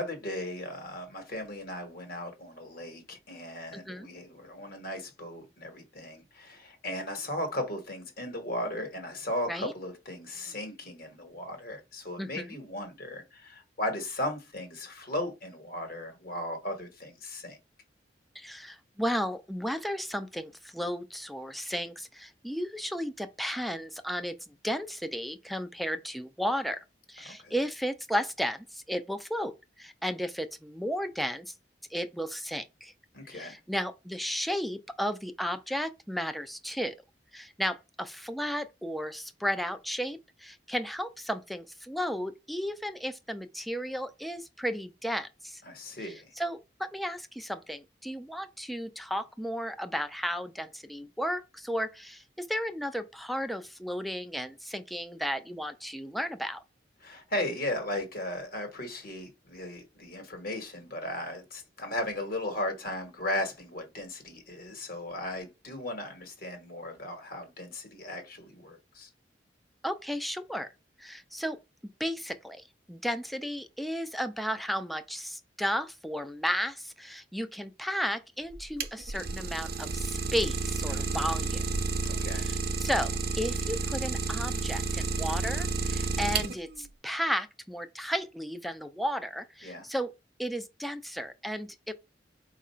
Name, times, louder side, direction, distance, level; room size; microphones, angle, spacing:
voice 1, 0.0-17.6 27.2-27.5 33.1-33.5 45.6-46.3 57.0-69.1 80.9-81.2 82.0-82.5 89.6-89.9, left 1 dB, 55° left, 1.3 m, -36 dB
voice 2, 3.7-4.1 9.5-9.7 12.2-12.6 18.3-26.8 27.1-31.5 31.9-32.9 33.3-37.0 37.3-45.6 46.0-56.6 69.8-70.7 71.0-71.6 72.0-81.6 82.3-90.1 90.4-91.9, equal, ahead, 0.3 m, -34 dB
Idling, 78.5-86.8, right 4 dB, 60° right, 0.7 m, -31 dB
4.5 x 2.4 x 4.2 m
head